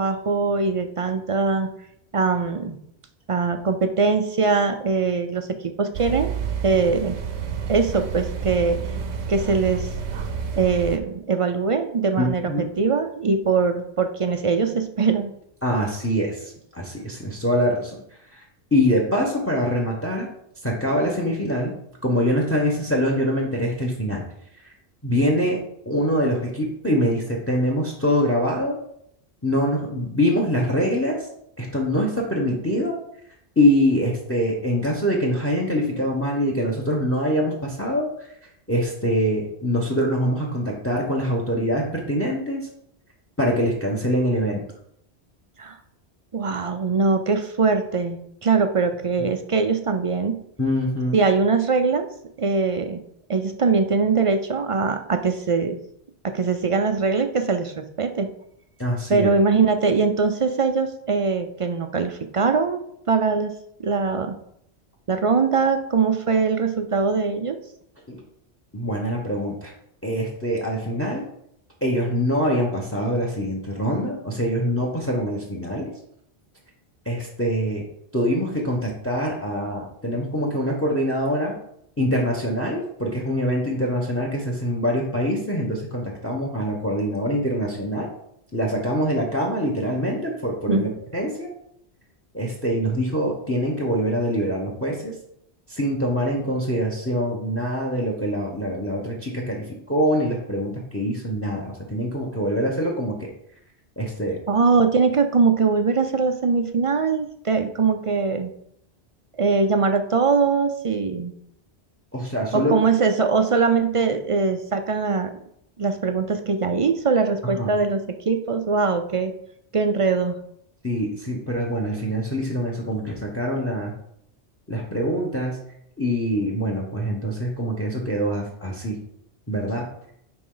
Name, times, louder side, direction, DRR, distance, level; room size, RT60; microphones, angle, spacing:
voice 1, 0.0-1.7 2.1-2.8 3.3-6.3 6.6-7.2 7.7-8.8 9.3-9.9 10.6-15.3 45.6-45.8 46.3-50.4 51.1-52.1 52.4-53.0 53.3-55.8 56.2-58.3 59.1-63.5 63.8-64.4 65.1-67.6 90.7-90.9 104.5-108.5 109.4-111.3 112.5-115.3 115.8-119.3 119.7-120.3, right 4 dB, 45° right, 7 dB, 0.4 m, -22 dB
sound 1, 5.9-11.0, right 6 dB, 85° right, 1.1 m, -29 dB
voice 2, 12.2-12.7 15.6-18.0 18.3-18.4 18.7-20.3 20.6-21.7 22.0-24.2 24.6-24.7 25.0-25.6 25.8-28.7 29.4-31.3 31.6-33.0 33.6-38.3 38.7-42.7 43.4-44.6 50.6-51.2 58.8-59.3 68.1-68.2 68.7-69.7 70.0-71.2 71.8-75.9 77.0-77.8 78.1-81.5 82.0-88.1 88.5-91.5 92.3-95.1 95.7-103.3 104.0-104.4 112.1-112.8 117.6-117.7 120.8-123.9 124.7-125.6 126.0-129.0 129.5-129.9, equal, 15° left, 0 dB, 1.0 m, -24 dB
10.0 x 3.9 x 3.9 m, 0.73 s
omnidirectional pair, 1.1 m